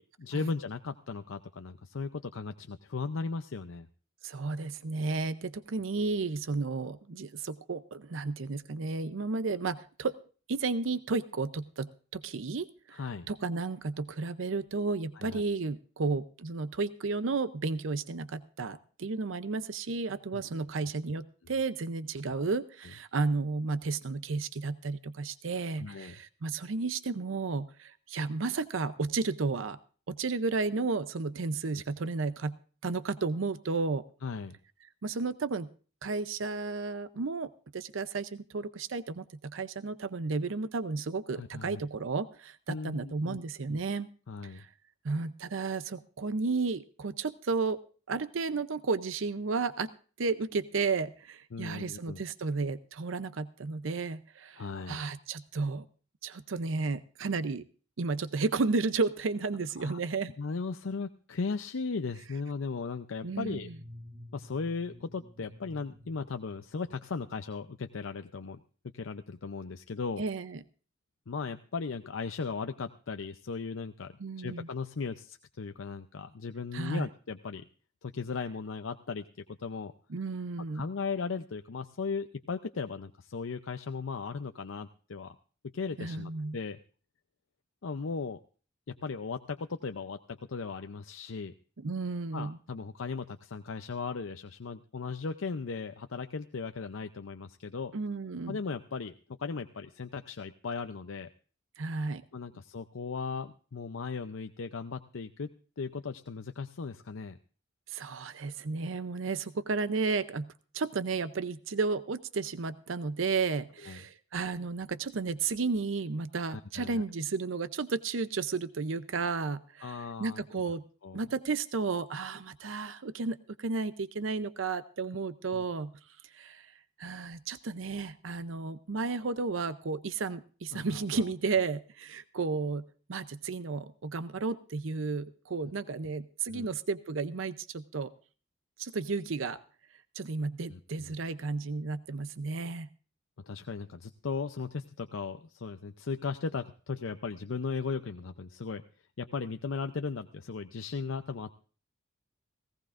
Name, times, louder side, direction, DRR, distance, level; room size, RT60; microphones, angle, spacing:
voice 1, 0.0-3.9 12.9-13.3 15.2-15.4 20.3-20.4 25.8-26.1 34.2-34.6 41.4-41.8 42.7-43.4 43.7-43.8 44.3-44.6 51.5-52.2 54.6-55.0 59.8-60.0 60.4-63.7 64.3-70.2 71.3-77.7 78.0-79.3 79.6-79.9 80.7-85.4 85.6-86.8 87.8-88.4 88.9-91.5 92.3-97.9 98.5-99.1 99.4-101.3 102.3-107.4 113.9-114.0 116.5-117.0 119.8-120.4 121.0-121.2 125.5-125.6 130.7-131.2 136.5-136.7 140.7-141.2 143.4-148.8 149.2-151.5, left 4 dB, 80° left, 8 dB, 0.6 m, -37 dB
voice 2, 4.2-10.2 10.5-13.0 13.3-29.8 30.1-32.6 32.8-34.0 35.0-35.7 36.0-44.1 44.4-44.7 45.0-47.8 48.1-49.9 50.2-55.9 56.2-57.7 58.0-60.3 63.2-63.7 70.2-70.6 74.2-74.7 76.7-77.1 80.1-80.9 86.0-86.6 91.8-92.6 97.9-98.6 101.8-102.2 107.9-120.8 121.1-125.9 126.2-138.1 138.8-139.6 140.1-142.9, right 4 dB, 75° right, 13 dB, 0.6 m, -33 dB
sound 1, 63.2-67.3, left 1 dB, 20° right, 4.2 m, -51 dB
18.5 x 17.0 x 2.5 m, 0.39 s
head